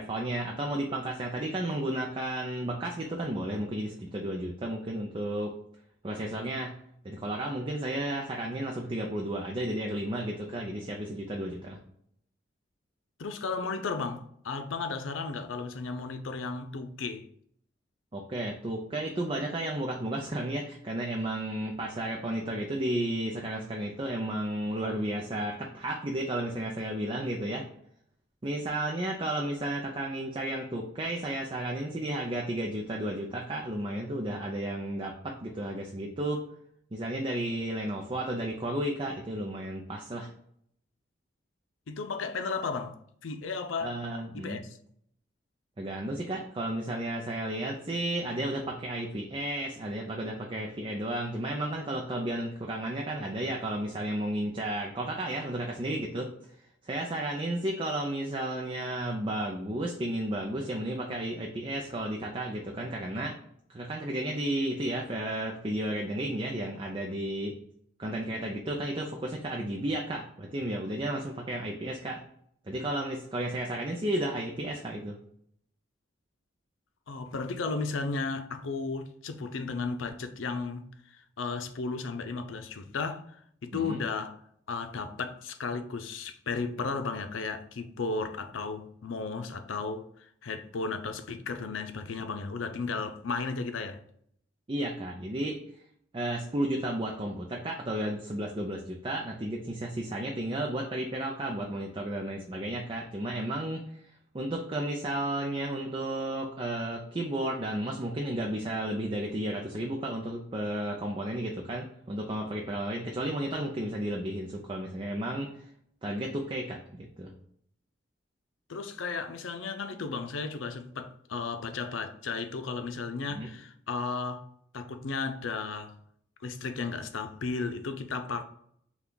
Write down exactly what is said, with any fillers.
levelnya, atau mau dipangkas yang tadi kan menggunakan bekas gitu kan boleh, mungkin jadi sejuta dua juta mungkin untuk prosesornya. Dan kalau RAM mungkin saya saranin langsung tiga puluh dua aja jadi R lima gitu kan, jadi siapin sejuta dua juta. Terus kalau monitor bang, abang ada saran nggak kalau misalnya monitor yang two K? Oke, two K itu banyak kan yang murah-murah sekarang ya, karena emang pasar monitor itu di sekarang-sekarang itu emang luar biasa ketat gitu ya kalau misalnya saya bilang gitu ya. Misalnya kalau misalnya kakak ngincar yang two K, saya saranin sih di harga tiga juta dua juta kak, lumayan tuh udah ada yang dapat gitu harga segitu. Misalnya dari Lenovo atau dari Korui kak, itu lumayan pas lah. Itu pakai panel apa bang? V A apa uh, I P S? Tergantung sih kak, kalau misalnya saya lihat sih ada yang udah pakai I P S, ada yang udah pakai V A doang. Cuma emang kan kalau kelebihan kekurangannya kan ada ya kalau misalnya mau ngincar, kalau kakak ya untuk kakak sendiri gitu. Saya saranin sih kalau misalnya bagus, pingin bagus, yang mending pakai I P S kalau di kakak gitu kan, karena kakak kan kerjanya di itu ya video rendering ya, yang ada di konten creator gitu kan, itu fokusnya ke R G B ya kak. Berarti ya udahnya langsung pakai yang I P S kak. Berarti kalau kalau yang saya saranin sih udah I P S kak itu. Oh, berarti kalau misalnya aku sebutin dengan budget yang uh, sepuluh sampai lima belas juta itu hmm. udah Uh, dapat sekaligus peripheral bang ya, kayak keyboard atau mouse atau headphone atau speaker dan lain sebagainya bang ya, udah tinggal main aja kita ya. Iya kak, jadi uh, sepuluh juta buat komputer kak, atau ya sebelas dua belas juta, nanti sisa-sisanya tinggal buat peripheral kak, buat monitor dan lain sebagainya kak. Cuma emang untuk ke misalnya untuk uh, keyboard dan mouse mungkin nggak bisa lebih dari tiga ratus ribu kak untuk uh, komponennya gitu kan, untuk peripheral lain, kecuali monitor mungkin bisa dilebihin so, kalau misalnya emang target two K kak gitu. Terus kayak misalnya kan itu bang, saya juga sempat uh, baca-baca itu kalau misalnya hmm. uh, takutnya ada listrik yang nggak stabil, itu kita pak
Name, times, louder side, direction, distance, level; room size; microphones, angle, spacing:
voice 1, 0.0-5.5 6.0-6.8 7.0-11.8 18.1-27.7 28.4-36.4 36.9-40.3 43.8-44.6 45.8-56.3 56.8-63.4 63.7-67.6 68.0-72.2 72.7-75.2 83.7-84.0 94.7-95.6 96.1-104.1 104.3-115.7 116.0-117.3 123.3-123.5, right 1 dB, 25° right, 0.5 m, -33 dB
voice 2, 13.2-17.3 41.9-43.0 43.2-43.9 44.3-44.8 77.1-84.4 84.7-94.0 118.7-124.5 124.7-126.0 126.4-128.4, left 4 dB, 90° left, 0.5 m, -34 dB
5.7 x 2.4 x 3.8 m
head